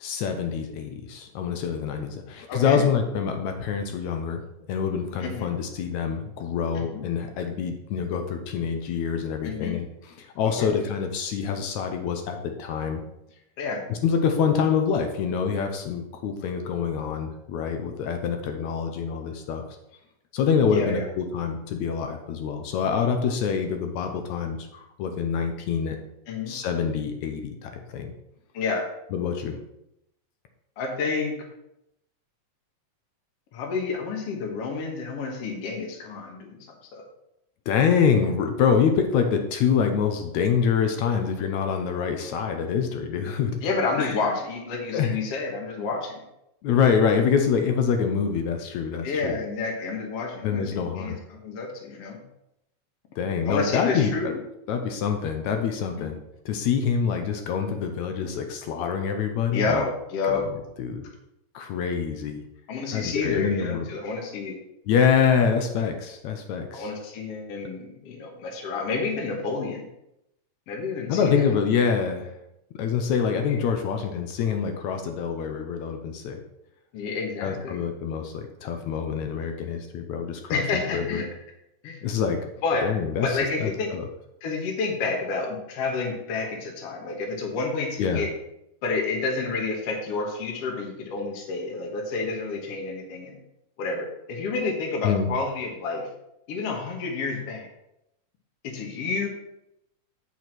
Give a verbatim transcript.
seventies, eighties. I want to say like the nineties. Because that was when Okay. like my, my parents were younger, and it would have been kind of fun to see them grow and I'd be, you know, go through teenage years and Mm-hmm. everything. Also to Okay. kind of see how society was at the time. Yeah. It seems like a fun time of life, you know. You have some cool things going on, right, with the advent of technology and all this stuff. So I think that would have Yeah. been a Yeah. cool time to be alive as well. So I I would have to say either the Bible times or like the nineteen hmm seventy, eighty type thing. Yeah. What about you? I think probably I want to see the Romans and I want to see Genghis Khan doing some stuff. Dang, r- bro, you picked like the two like most dangerous times if you're not on the right side of history, dude. Yeah, but I'm just watching. Like you said, you said, I'm just watching it. Right, right. If it gets like if it's like a movie, that's true. That's Yeah, true. exactly. I'm just watching. I Then want to there's see no what Genghis harm. Khan was up to. You know, Dang, I want no, to see if that'd it's be true. that, that'd be something. That'd be something. To see him like just going through the villages, like slaughtering everybody. Oh Yup, my yup. goodness, dude, crazy. I want to see That'd be crazy. I Caesar. You didn't know, know. too. I want to see. Yeah, that's facts. That's I facts. want to see him. You know, mess around. Maybe even Napoleon. Maybe even Now that I see think of him. it, yeah. I was gonna say like I think George Washington seeing him like cross the Delaware River, that would have been sick. Yeah, That's exactly. probably like the most like tough moment in American history, bro. Just crossing the river. This is like, But dang, but, that's like, just if you that's think, tough. because if you think back about traveling back into time, like, if it's a one-way Yeah. ticket, but it it doesn't really affect your future, but you could only stay there, like, let's say it doesn't really change anything and whatever. If you really think about Mm. quality of life, even one hundred years back, it's a huge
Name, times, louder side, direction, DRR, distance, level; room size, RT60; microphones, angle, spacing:
voice 1, 0.0-4.4 4.7-9.9 10.2-13.0 13.9-19.6 20.3-26.0 26.5-28.1 29.1-29.6 37.7-43.6 44.0-44.2 44.9-45.2 46.6-49.4 50.4-51.2 53.2-54.3 54.7-56.2 56.5-59.9 60.3-60.4 60.8-61.1 61.6-62.4 62.9-63.9 64.9-66.9 71.1-72.3 72.8-76.4 77.4-80.6 80.9-81.2 82.0-82.4 82.8-84.0 88.0-88.3 95.0-95.3, left 6 dB, 75° left, 5 dB, 1.8 m, -25 dB
voice 2, 2.5-2.9 5.2-5.5 6.7-7.0 9.4-9.8 10.4-10.8 13.6-13.8 20.7-21.1 26.3-26.6 28.5-28.9 30.8-31.4 33.5-36.6 36.9-37.0 43.6-46.2 49.0-52.2 53.5-54.4 56.0-56.2 59.5-60.4 62.7-64.6 66.7-69.9 70.7-71.5 73.5-73.6 76.9-77.9 80.5-81.3 81.8-82.1 82.6-82.9 83.2-83.9 84.4-88.3 88.8-93.4 93.8-96.1 96.5-97.7 98.6-99.3, left 4 dB, 55° left, 0 dB, 1.9 m, -29 dB
8.3 x 6.2 x 4.5 m, 0.83 s
omnidirectional pair, 3.9 m